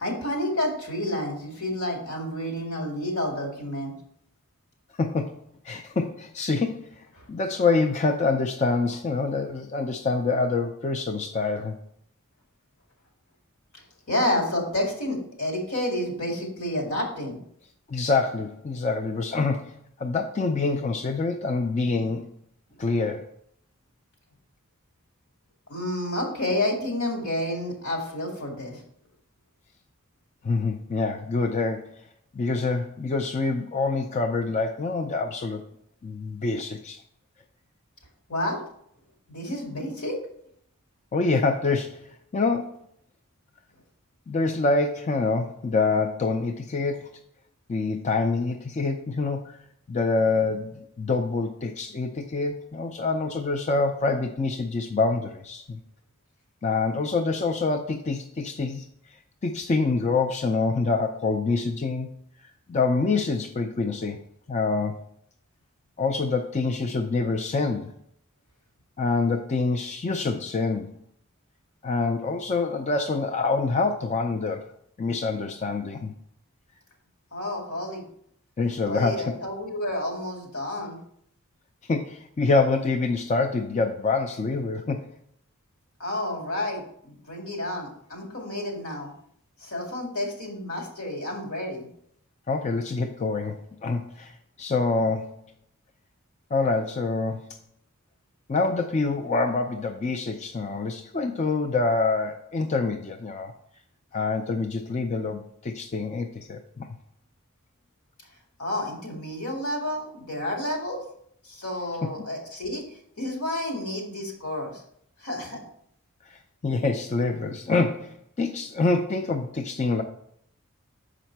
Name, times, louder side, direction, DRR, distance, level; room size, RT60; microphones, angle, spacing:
voice 1, 0.0-3.9 7.2-7.3 14.1-17.4 25.7-28.8 38.3-38.6 39.3-40.2 77.3-78.0 78.9-81.0 86.0-89.1 89.6-91.9 108.6-111.0 111.4-112.8 113.2-114.8 115.2-115.6, left 1 dB, 80° left, 0 dB, 2.1 m, -30 dB
voice 2, 5.0-5.4 5.6-11.8 17.9-22.3 22.8-23.3 30.4-32.0 32.3-35.7 36.0-37.0 41.1-42.8 44.3-47.2 47.7-49.6 49.9-55.8 56.6-58.9 59.4-62.1 62.7-64.2 64.5-65.0 66.0-67.9 69.0-70.9 71.8-74.7 75.0-76.1 78.6-79.4 81.9-85.1 92.5-95.4 96.5-97.6 98.5-103.5 104.1-106.9 112.0-112.1 116.3-120.0, left 3 dB, 30° left, 5 dB, 0.4 m, -26 dB
6.3 x 5.1 x 4.5 m, 0.68 s
head